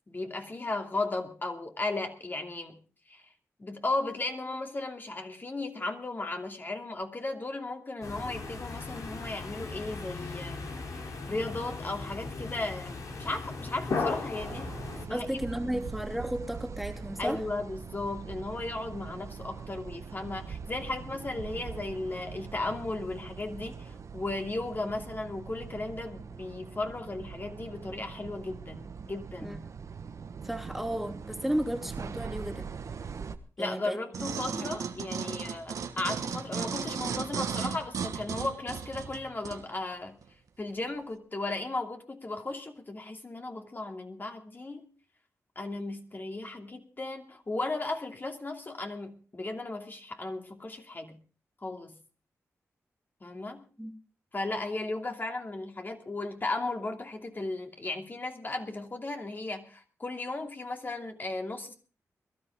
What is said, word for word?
بيبقى فيها غضب أو قلق، يعني بت آه، بتلاقي إن هُم مثلًا مش عارفين يتعاملوا مع مشاعرهم أو كده، دول ممكن إن هُم يتجهوا مثلًا إن هُم يعملوا إيه، زي رياضات أو حاجات كده. مش عارفة مش عارفة بصراحة هي دي اسمها قصدك ان إيه. هم يفرغوا الطاقة بتاعتهم، صح؟ أيوه بالضبط، إن هو يقعد مع نَفْسه أكتر ويفهمها، زي الحاجات مثلًا اللي هي زي ال التأمُّل والحاجات دي، واليوجا مثلًا وكل الكلام ده بيفرّغ الحاجات دي بطريقة حلوة جدًا، جدًا. مم. صح. اه بس انا ما جربتش موضوع اليوجا ده، لأ يعني بقيت. جرّبته فترة، يعني قعدت فترة ما كنتش منتظمة بصراحة، بس كان هو class كده كل ما بابقى في الgym كنت والاقيه موجود كنت باخُش، وكنت باحس إن أنا باطلع من بعديه أنا مستريّحة جدًا، وأنا بقى في الclass نَفْسه أنا م بجد أنا ما فيش ح أنا ما بافكّرش في حاجة خالص، فاهمة؟ فلأ هي اليوجا فعلًا من الحاجات، والتأمُّل برضه حتّة ال يعني في ناس بقى بتاخدها إن هي كل يوم في مثلًا آآ نُص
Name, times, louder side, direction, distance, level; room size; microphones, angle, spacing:
voice 1, 0.1-2.8 3.1-3.2 3.6-10.7 10.9-15.3 15.7-15.8 17.2-29.6 33.6-40.2 40.6-44.9 45.6-51.2 51.6-51.9 53.2-53.7 54.3-61.7, left 2 dB, 35° left, 2.8 m, -36 dB
sound 1, 8.0-15.1, left 3 dB, 80° left, 3.3 m, -37 dB
sound 2, 14.4-33.4, right 6 dB, 65° right, 1.2 m, -42 dB
voice 2, 15.1-17.4 29.4-29.6 30.4-32.7 33.6-34.0 34.4-34.7 53.8-53.9, equal, ahead, 2.8 m, -33 dB
sound 3, 34.1-39.6 40.2-40.3, right 6 dB, 85° right, 1.6 m, -35 dB
22.0 x 13.0 x 3.7 m
cardioid pair, 60°, 6 cm